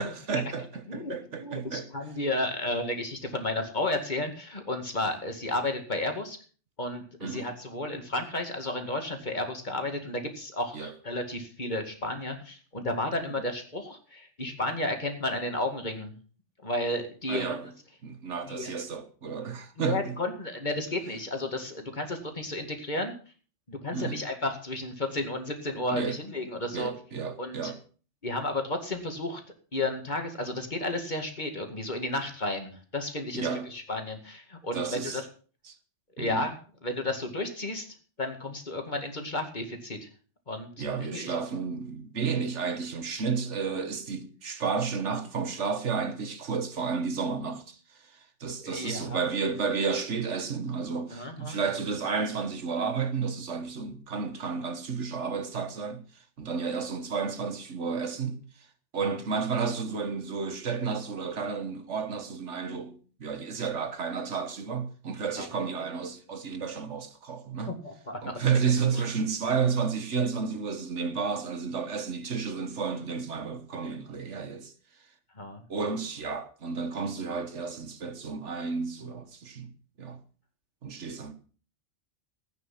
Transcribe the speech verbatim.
Ich kann dir äh, eine Geschichte von meiner Frau erzählen. Und zwar, äh, sie arbeitet bei Airbus. Und sie hat sowohl in Frankreich als auch in Deutschland für Airbus gearbeitet. Und da gibt es auch ja. relativ viele Spanier. Und da war dann immer der Spruch, die Spanier erkennt man an den Augenringen. Weil die... Ah, ja. Nach der Siesta, oder? Ja, die konnten... Ne, das geht nicht. Also das, du kannst das dort nicht so integrieren. Du kannst hm. ja nicht einfach zwischen vierzehn Uhr und siebzehn Uhr nee. dich hinlegen oder so. Nee. Ja. Und ja. die haben aber trotzdem versucht, ihren Tages... Also das geht alles sehr spät irgendwie, so in die Nacht rein. Das finde ich ist ja. typisch Spanien. Und das wenn ist... du das... Ja, wenn du das so durchziehst, dann kommst du irgendwann in so ein Schlafdefizit. Und ja, wir schlafen wenig eigentlich. Im Schnitt äh, ist die spanische Nacht vom Schlaf her eigentlich kurz, vor allem die Sommernacht. Das, das ja. ist so, weil wir, weil wir ja spät essen, also Aha. vielleicht so bis einundzwanzig Uhr arbeiten. Das ist eigentlich so, kann, kann ein ganz typischer Arbeitstag sein. Und dann ja erst um zweiundzwanzig Uhr essen. Und manchmal hast du so in so Städten hast du oder kleineren Orten hast du so einen Eindruck, ja, hier ist ja gar keiner tagsüber und plötzlich kommen die einen aus, aus ihren Wäschern rausgekrochen. Ne? Und plötzlich so zwischen zweiundzwanzig, vierundzwanzig Uhr ist es in den Bars, alle sind am Essen, die Tische sind voll und du denkst mal, wo kommen die denn alle her jetzt? Ja. Und ja, und dann kommst du halt erst ins Bett so um eins oder zwischen, ja, und stehst dann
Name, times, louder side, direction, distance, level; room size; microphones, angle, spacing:
voice 1, 0.0-1.8 7.2-7.5 10.7-10.9 17.3-17.7 18.0-20.2 23.9-24.2 25.9-26.2 26.7-27.8 33.3-33.7 34.7-35.2 35.7-35.8 36.2-36.5 40.8-47.8 48.1-56.0 56.4-58.4 58.9-67.7 68.2-74.7 75.7-79.7 80.0-80.2 80.8-81.3, right 5 dB, 80° right, 1.7 m, -31 dB
voice 2, 0.9-6.4 6.8-16.2 16.6-17.6 18.4-18.7 19.8-23.1 23.7-26.9 27.4-27.7 28.2-29.4 29.7-35.3 36.2-36.6 36.8-37.8 38.2-40.1 40.5-40.9 41.1-41.4 48.6-49.2 51.1-51.6 59.0-59.2 65.4-65.5 67.7-68.4 68.9-69.1 75.4-75.6, left 2 dB, 40° left, 2.4 m, -32 dB
15.5 x 9.2 x 5.9 m
omnidirectional pair, 1.2 m